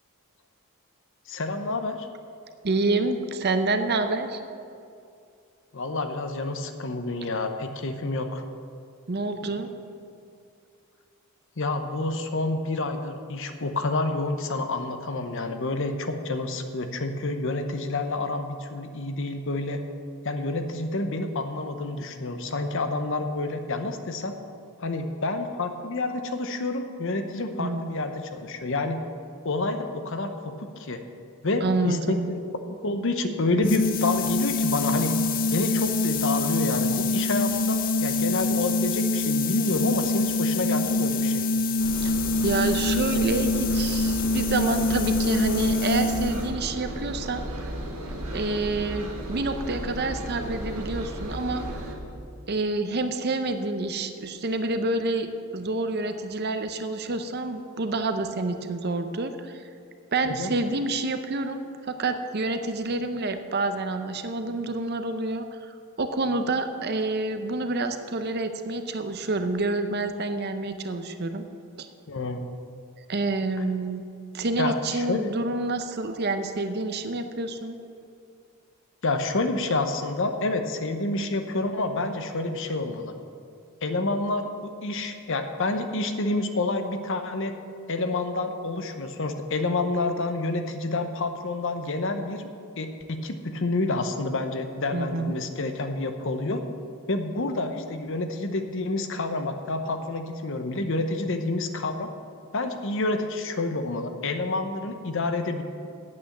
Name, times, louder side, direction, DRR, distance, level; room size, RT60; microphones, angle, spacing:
voice 1, 1.3-2.1 5.7-8.4 9.4-9.5 11.6-19.8 20.2-24.3 24.8-29.0 29.4-31.0 31.4-32.4 32.8-35.2 35.5-41.4 60.2-60.5 72.1-72.4 74.6-75.3 79.0-83.1 83.8-87.5 87.9-92.5 92.8-96.6 97.1-102.1 102.5-105.6, left 2 dB, 55° left, 7 dB, 0.8 m, -28 dB
voice 2, 2.6-4.4 9.1-9.7 27.6-27.9 31.6-32.3 42.0-42.1 42.4-47.4 48.3-51.8 52.5-59.6 60.1-71.4 71.8-71.9 73.1-74.0 74.3-77.8 94.9-95.3, right 2 dB, 45° right, 8 dB, 0.7 m, -28 dB
sound 1, 33.6-46.5, left 2 dB, 40° left, 0.5 m, -25 dB
Engine, 41.8-51.9, equal, 70° right, 1.6 m, -34 dB
8.8 x 8.5 x 7.1 m, 2.5 s
head